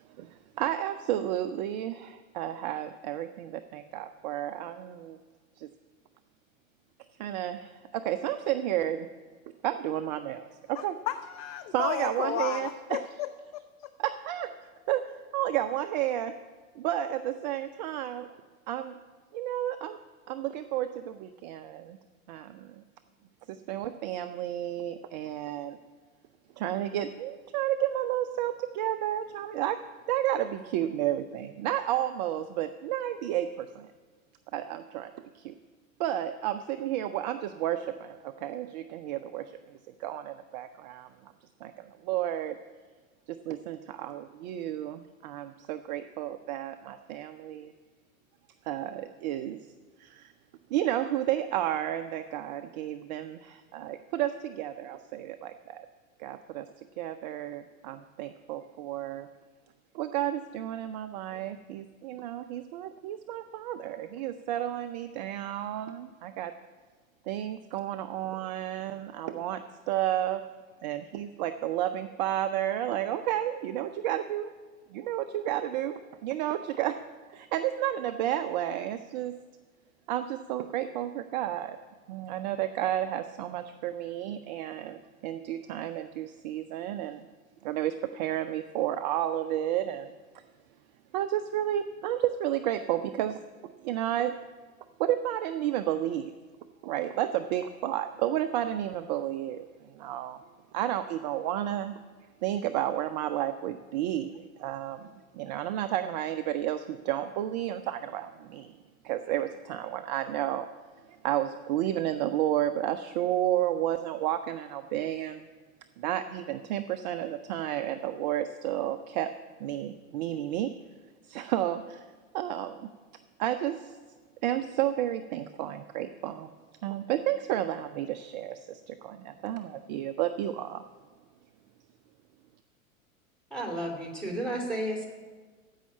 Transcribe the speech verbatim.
I absolutely uh, have everything to thank God for. I'm just kind of okay. So I'm sitting here. I'm doing my nails. Okay. So I only got one hand. I only got one hand, but at the same time, I'm you know I'm I'm looking forward to the weekend um, to spend with family and trying to get trying to get my little self together. Trying to, I, I gotta be cute and everything. Not almost, but ninety-eight percent. I, I'm trying to be cute. But I'm sitting here, well, I'm just worshiping, okay? As you can hear the worship music going in the background. I'm just thanking the Lord, just listening to all of you. I'm so grateful that my family uh, is, you know, who they are and that God gave them, uh, put us together. I'll say it like that. God put us together. I'm thankful for what God is doing in my life. He's, you know, he's my, he's my father. He is settling me down. I got things going on. I want stuff. And he's like the loving father. Like, okay, you know what you got to do. You know what you got to do. You know what you got. And it's not in a bad way. It's just, I'm just so grateful for God. I know that God has so much for me and in due time and due season. And I know he's preparing me for all of it. And I'm just really, I'm just really grateful because, you know, I, what if I didn't even believe, right? That's a big thought. But what if I didn't even believe? You know, I don't even want to think about where my life would be. Um, you know, and I'm not talking about anybody else who don't believe. I'm talking about me. Because there was a time when I know I was believing in the Lord, but I sure wasn't walking and obeying, not even ten percent of the time, and the Lord still kept me, me, me, me. So um, I just am so very thankful and grateful. Um, but thanks for allowing me to share, Sister Gwyneth. I love you. Love you all. I love you too. Did I say it?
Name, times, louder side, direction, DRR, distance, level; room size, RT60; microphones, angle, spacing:
voice 1, 0.2-5.2 5.6-5.7 7.2-9.1 9.6-10.9 11.7-13.1 14.0-14.5 14.9-16.3 16.7-18.3 18.7-18.9 19.3-20.0 20.3-22.0 22.3-22.8 23.5-25.8 26.6-29.8 30.1-33.9 34.5-35.5 36.0-41.3 41.6-42.6 43.3-47.7 48.6-49.6 50.0-50.3 50.7-55.9 56.2-56.7 57.0-59.3 59.9-66.5 67.3-70.4 70.8-74.5 74.9-77.0 77.3-79.3 80.1-81.8 82.1-87.2 87.6-90.4 91.1-93.4 93.8-94.3 95.0-96.3 96.8-100.4 100.7-102.0 102.4-108.8 109.0-110.7 111.1-115.4 116.0-119.3 119.6-120.7 121.2-122.1 122.3-122.9 123.4-123.9 124.4-126.5 126.8-130.8, right 12 dB, 35° right, 9 dB, 0.4 m, -32 dB
voice 2, 10.8-13.6, left 11 dB, 30° left, 10 dB, 0.4 m, -33 dB
voice 3, 133.5-135.1, right 1 dB, ahead, 0 dB, 2.7 m, -32 dB
15.0 x 5.6 x 8.6 m, 1.4 s
figure-of-eight pair, 90°, 41 cm